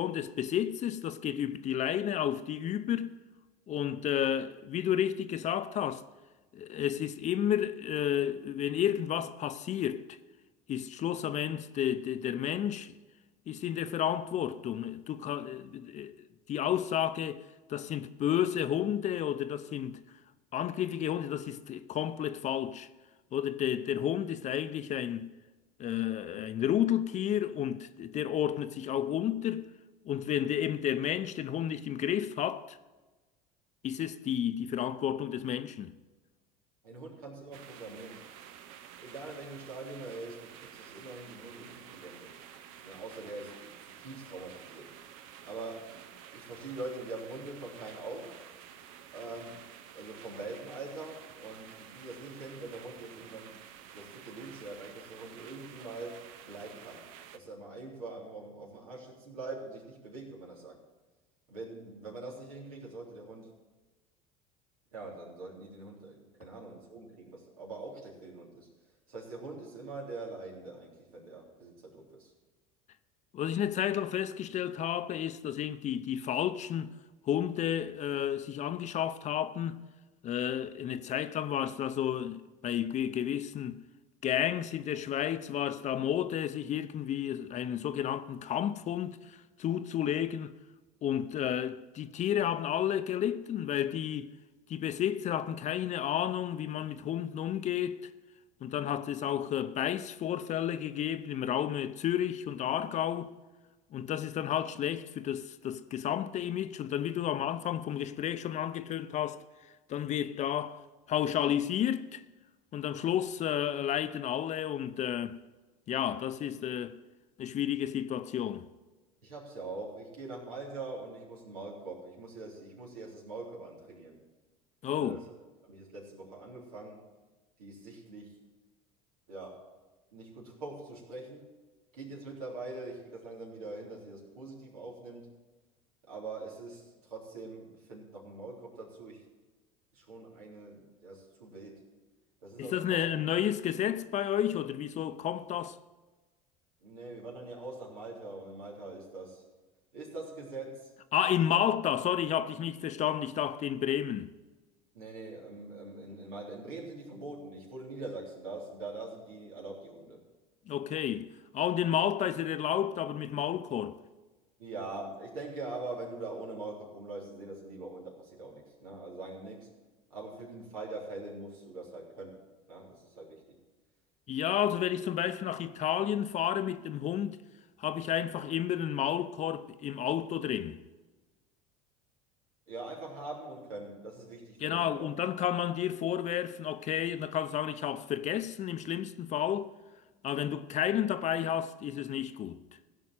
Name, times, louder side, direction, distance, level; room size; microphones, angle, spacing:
voice 1, 0.0-3.1 3.7-6.0 6.5-10.2 10.7-13.0 13.5-16.1 16.5-17.4 17.7-20.0 20.5-22.9 23.3-25.3 25.8-29.7 30.0-32.8 33.8-35.9 73.3-76.9 77.3-79.8 80.2-83.8 84.2-90.5 91.0-94.3 94.7-98.0 98.6-103.3 103.9-109.4 109.9-112.2 112.7-115.4 115.9-117.0 117.4-118.7 124.8-125.2 142.6-145.8 151.1-154.3 160.7-164.0 174.3-177.4 177.8-180.8 184.6-189.7 190.2-192.6, left 10 dB, 40° left, 0.6 m, -31 dB
voice 2, 36.8-38.2 39.0-42.4 42.8-44.9 45.4-46.0 46.3-48.3 49.1-49.6 49.9-53.6 53.9-57.0 57.3-60.8 61.5-63.5 64.9-68.7 69.1-72.3 119.2-124.2 125.0-125.2 125.7-127.0 127.6-128.4 129.3-129.7 130.1-131.5 131.9-135.3 136.1-139.2 139.9-141.8 142.4-143.0 146.8-149.4 149.9-150.9 151.5-151.6 154.9-160.2 164.6-169.7 170.1-172.4 172.7-173.4 182.7-185.1, right 2 dB, 85° right, 3.4 m, -43 dB
sound 1, 37.5-57.4, right 9 dB, 70° right, 0.7 m, -51 dB
16.0 x 5.4 x 7.5 m
hypercardioid pair, 80°, 18 cm